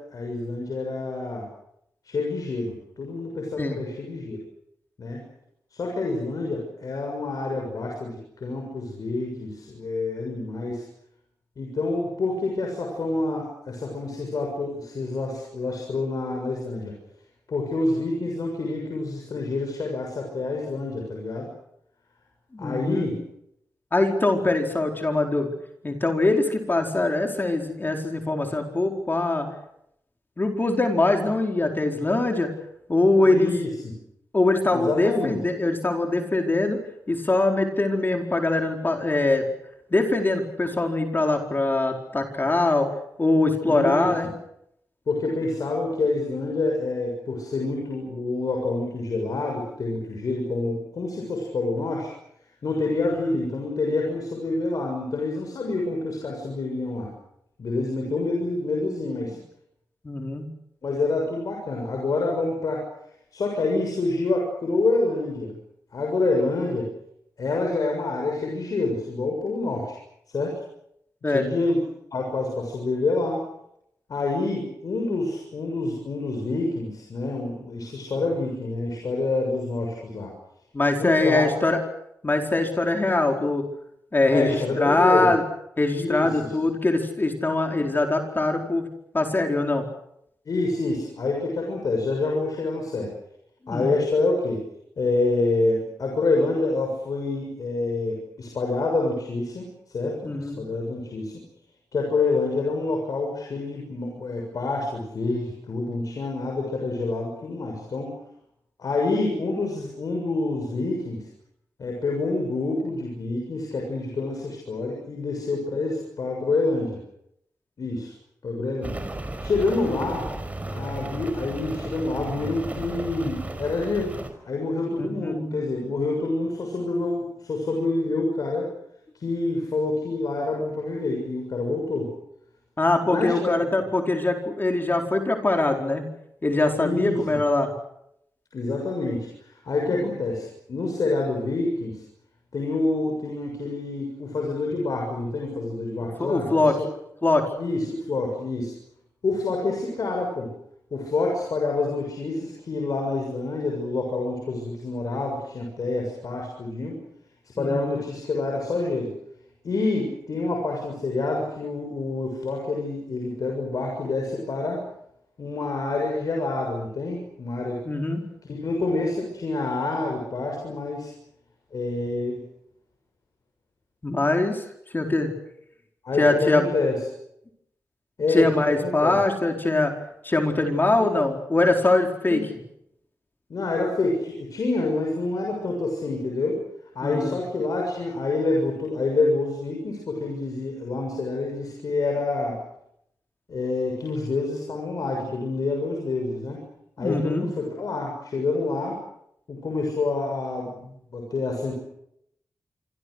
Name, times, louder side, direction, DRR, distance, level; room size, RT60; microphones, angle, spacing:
voice 1, 0.0-1.4 2.0-4.4 5.0-5.2 5.7-10.8 11.6-16.9 17.5-21.5 22.6-23.2 33.2-33.9 34.7-35.4 43.6-44.3 45.1-52.1 52.6-57.1 57.6-59.3 60.8-62.8 63.3-65.5 65.9-66.9 67.4-70.0 70.3-70.6 71.2-71.8 72.1-73.4 74.1-80.3 81.0-81.5 84.3-85.3 85.9-86.5 90.4-93.1 93.7-94.6 95.0-99.7 99.9-101.3 101.9-108.1 108.8-111.3 111.8-117.0 117.8-118.1 118.4-119.0 119.4-120.2 120.7-124.2 124.4-128.7 129.2-132.1 133.1-133.7 136.8-137.4 138.5-142.0 142.5-146.6 147.6-148.7 149.2-150.5 150.9-157.0 157.6-159.1 159.6-164.8 165.4-167.8 168.4-171.1 171.7-172.4 176.0-177.0 178.2-179.2 181.0-181.1 182.3-182.4 183.5-186.6 186.9-192.6 193.5-196.6 197.0-199.0 199.5-201.7, left 3 dB, 65° left, 1 dB, 6.8 m, -27 dB
voice 2, 22.5-23.1 23.9-25.5 25.8-29.5 30.4-32.5 32.9-33.5 34.3-36.8 37.1-39.5 39.9-42.9 43.2-44.3 60.0-60.5 71.2-71.4 80.7-81.8 82.2-83.7 84.1-85.4 85.8-88.8 89.1-89.8 93.7-94.0 100.2-100.6 124.9-125.5 132.8-136.0 136.4-137.7 139.9-140.0 146.2-146.8 147.2-147.4 157.6-157.9 167.8-168.2 174.0-174.6 174.9-175.3 176.2-176.7 178.3-179.9 180.2-182.5 187.0-187.4 197.0-197.4, left 2 dB, 30° left, 3 dB, 4.6 m, -23 dB
Rain, 118.8-124.3, right 1 dB, 25° right, 5.1 m, -34 dB
27.0 x 25.0 x 6.6 m, 0.76 s
cardioid pair, 80°, 7 cm